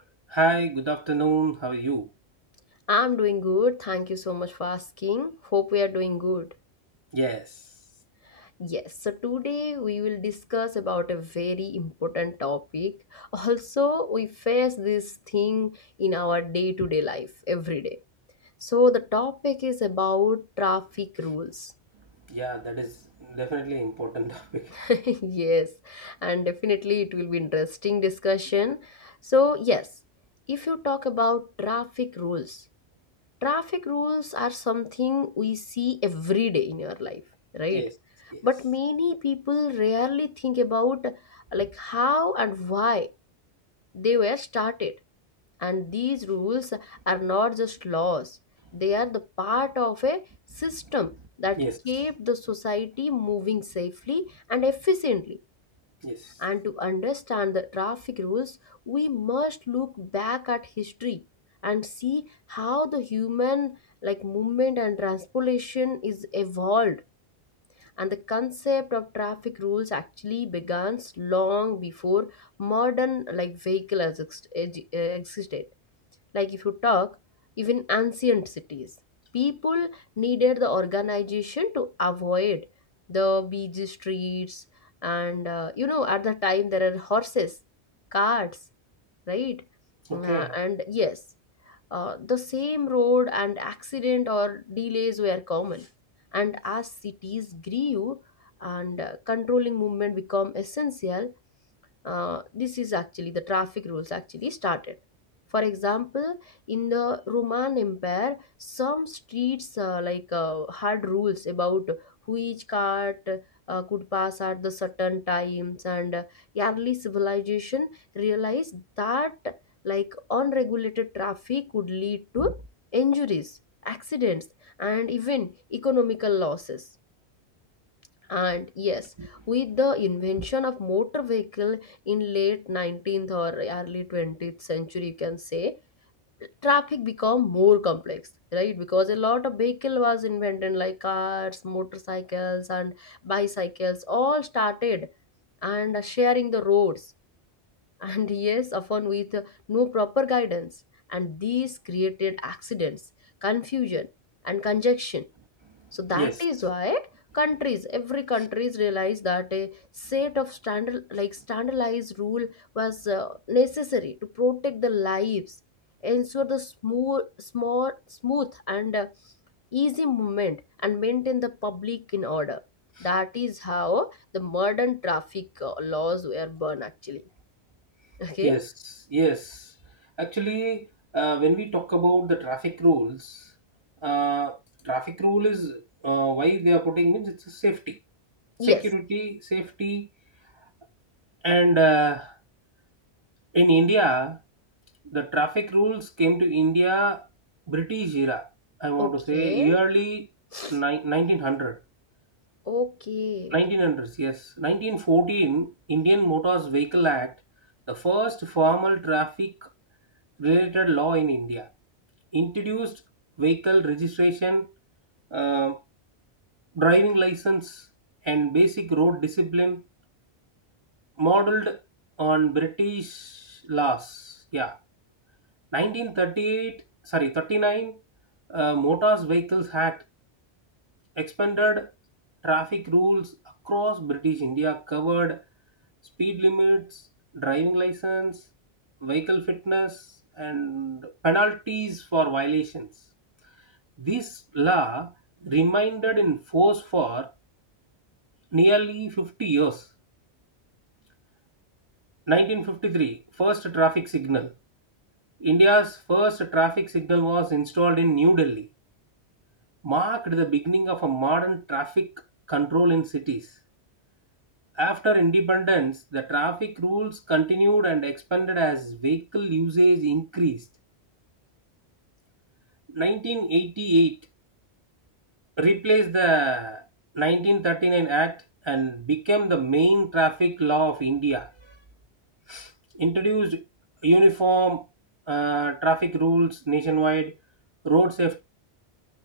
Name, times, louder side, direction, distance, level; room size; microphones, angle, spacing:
voice 1, 0.3-2.1 7.1-7.5 22.3-22.9 23.2-24.7 37.7-37.9 38.3-38.4 51.6-51.8 56.0-56.2 90.1-90.5 156.1-156.3 178.4-179.7 180.2-180.9 181.1-183.5 184.0-184.6 184.8-188.0 188.7-190.1 191.4-192.3 193.5-194.4 195.1-197.2 197.7-198.5 198.8-200.3 200.7-201.8 203.5-207.3 207.9-209.7 210.4-211.7 212.3-213.0 213.4-214.7 215.3-215.8 216.8-217.8 218.3-219.8 221.2-221.8 222.2-224.8 225.7-226.8 227.1-227.9 228.5-230.0 231.2-231.9 232.4-233.3 233.7-235.4 236.2-237.0 237.3-238.4 239.0-240.0 240.4-242.9 244.0-245.1 245.4-247.3 248.5-249.8 252.3-254.5 255.4-258.7 259.8-262.1 262.5-263.5 264.8-270.6 272.9-274.2 275.6-276.8 277.1-281.5 282.5-283.6 284.0-284.8 285.3-287.3 287.8-288.4, right 2 dB, 50° right, 0.3 m, -23 dB
voice 2, 2.9-6.5 8.3-18.0 18.6-21.7 24.7-29.9 30.5-32.6 33.4-37.2 37.5-37.9 38.2-43.1 43.9-44.9 45.6-48.4 48.7-50.2 50.6-55.4 56.4-58.6 58.9-61.2 61.6-67.0 68.0-75.7 76.3-77.2 77.6-78.9 79.3-82.7 83.1-84.6 85.0-87.6 88.1-88.6 89.3-89.6 90.1-91.2 91.9-95.9 96.3-98.2 98.6-101.3 102.0-105.0 105.5-112.0 112.3-113.4 113.7-116.3 116.5-119.6 119.8-122.6 122.9-123.6 123.8-124.5 124.8-126.8 128.3-135.8 136.6-138.2 138.5-145.1 145.6-147.1 148.0-150.7 151.1-153.0 153.4-154.1 154.4-155.3 155.9-157.1 157.3-165.5 166.0-168.0 168.2-169.1 169.7-172.6 173.0-177.2 178.2-178.6 188.6-188.8 199.0-199.8 200.5-200.8 202.7-203.6, left 4 dB, 45° left, 0.5 m, -26 dB
12.5 x 6.4 x 2.3 m
omnidirectional pair, 1.1 m